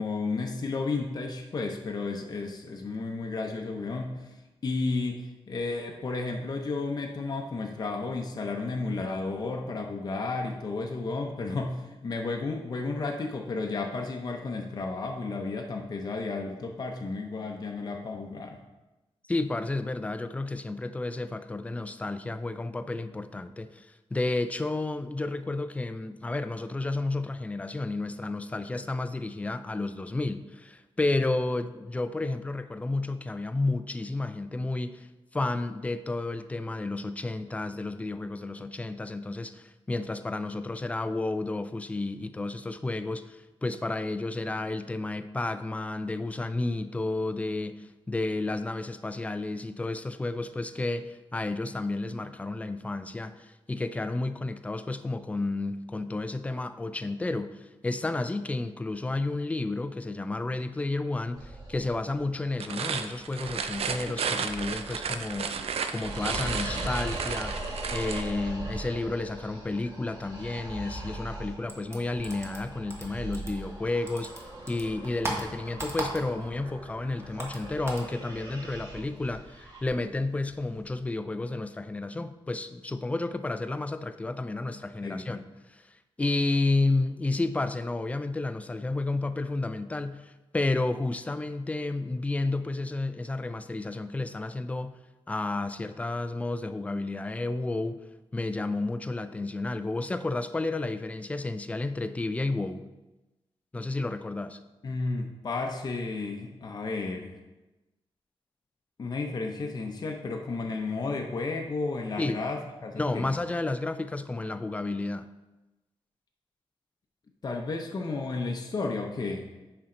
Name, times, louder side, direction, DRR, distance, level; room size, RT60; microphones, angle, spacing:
voice 1, 0.0-4.3 4.6-18.6 85.0-85.2 104.8-107.4 109.0-113.3 117.4-119.5, left 3 dB, 40° left, 2 dB, 0.7 m, -32 dB
voice 2, 19.3-35.1 35.3-67.6 67.9-95.0 95.3-98.0 98.3-102.9 103.7-104.6 112.2-112.5 112.9-115.3, left 2 dB, 15° left, 11 dB, 0.3 m, -31 dB
sound 1, 61.4-81.0, right 1 dB, 45° right, 2.2 m, -41 dB
sound 2, 62.5-68.3, right 6 dB, 80° right, 0.5 m, -33 dB
sound 3, 71.7-73.8 74.1-76.6 76.8-78.1, right 2 dB, 25° right, 1.1 m, -37 dB
10.5 x 4.3 x 3.8 m, 1.1 s
wide cardioid pair, 150°, 10 cm